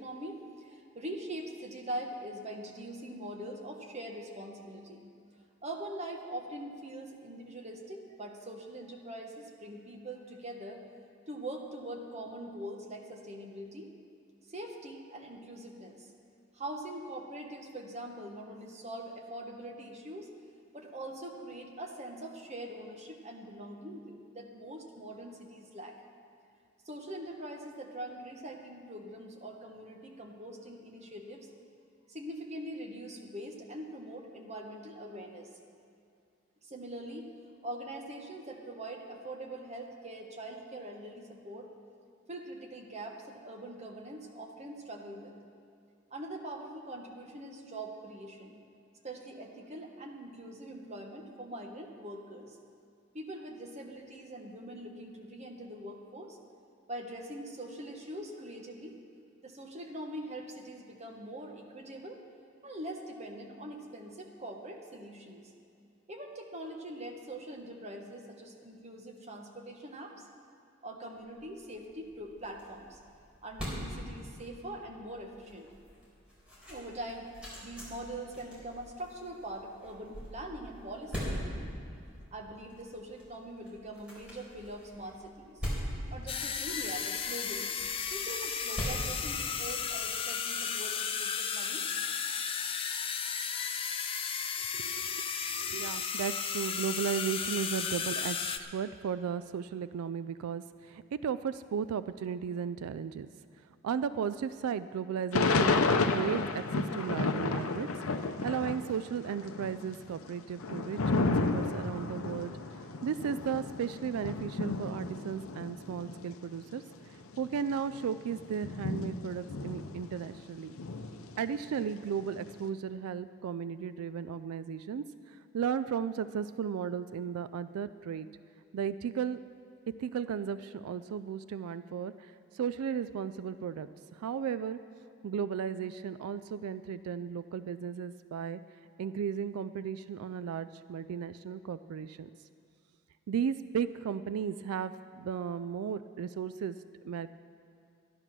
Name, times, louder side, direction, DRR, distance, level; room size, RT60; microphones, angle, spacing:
voice 1, 0.0-5.1 5.6-10.8 11.3-13.9 14.4-16.1 16.5-20.3 20.7-26.0 26.8-31.5 32.1-35.5 36.6-37.3 37.6-41.7 42.3-45.5 46.1-48.6 49.0-52.6 53.1-56.4 56.9-59.0 59.4-62.2 62.6-65.4 66.1-70.2 70.8-73.0 73.4-75.7 76.7-77.3 77.6-81.7 82.3-85.6 86.1-87.7 88.1-91.9, right 1 dB, 30° right, 1 dB, 1.2 m, -43 dB
sound 1, 71.3-90.0, equal, 5° right, 4.1 m, -43 dB
sound 2, 86.3-98.6, left 6 dB, 25° left, 0.4 m, -34 dB
voice 2, 94.7-103.3 103.8-107.9 108.2-112.5 113.0-116.8 117.4-120.7 121.4-125.0 125.5-128.3 128.7-129.4 129.9-134.8 135.2-138.6 139.0-142.3 143.3-146.8 147.0-147.3, right 7 dB, 90° right, 14 dB, 0.3 m, -35 dB
Thunder / Rain, 105.3-109.0 109.3-116.3 116.9-117.0 117.2-120.4 120.8-122.5, left 3 dB, 75° left, 0.7 m, -32 dB
13.0 x 11.0 x 6.0 m, 2.4 s
head